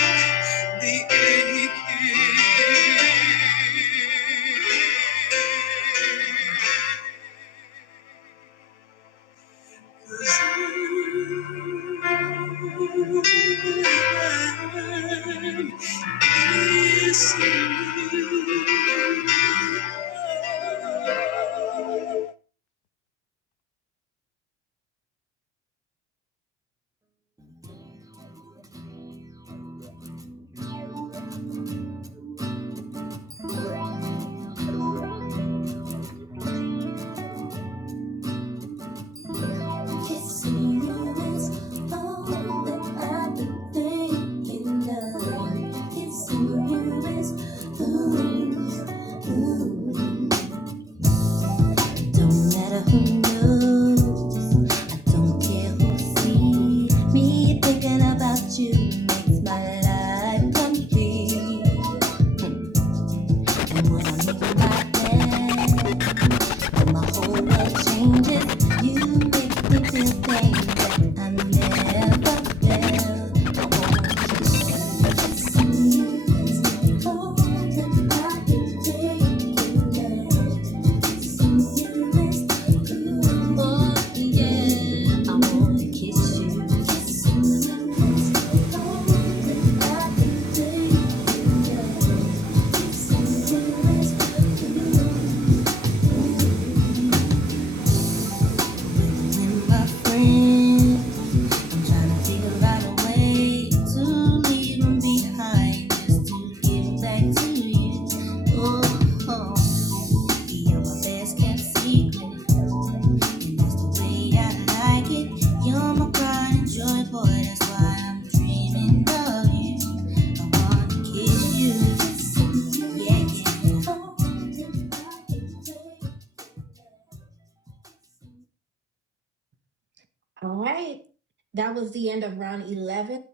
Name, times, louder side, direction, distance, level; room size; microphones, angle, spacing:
voice 1, 0.0-8.3 9.7-22.3, left 11 dB, 80° left, 0.9 m, -23 dB
voice 2, 27.4-126.5, equal, 10° right, 3.4 m, -22 dB
sound 1, 63.5-71.0 71.4-73.0 73.3-75.6, left 18 dB, 50° left, 0.7 m, -25 dB
sound 2, 87.9-102.9, right 3 dB, 50° right, 6.2 m, -33 dB
voice 3, 130.4-131.0 131.5-133.2, right 5 dB, 30° right, 2.3 m, -28 dB
12.5 x 11.0 x 4.8 m
figure-of-eight pair, 60°, 35 cm